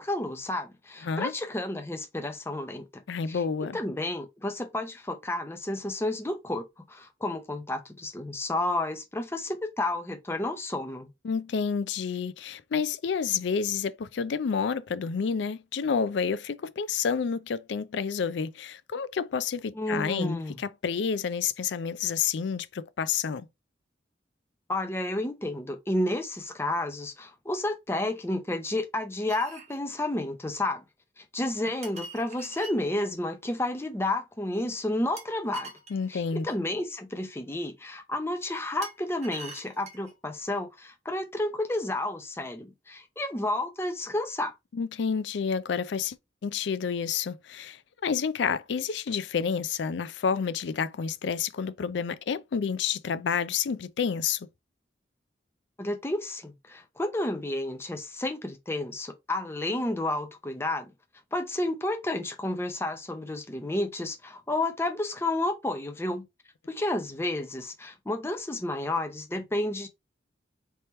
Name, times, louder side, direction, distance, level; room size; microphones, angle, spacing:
voice 1, 0.0-3.0 3.3-3.4 3.7-11.1 19.7-20.6 24.7-30.8 31.2-35.7 36.1-44.5 55.8-60.9 61.3-66.3 66.7-69.9, left 1 dB, 15° left, 0.5 m, -31 dB
voice 2, 1.0-1.3 3.1-3.8 11.2-23.5 35.9-36.4 44.7-46.2 46.4-54.5, left 6 dB, 75° left, 0.4 m, -29 dB
sound 1, 29.3-29.8 31.8-32.8 35.2-36.6 38.8-40.2, right 2 dB, 40° right, 1.0 m, -44 dB
3.4 x 2.9 x 4.3 m
head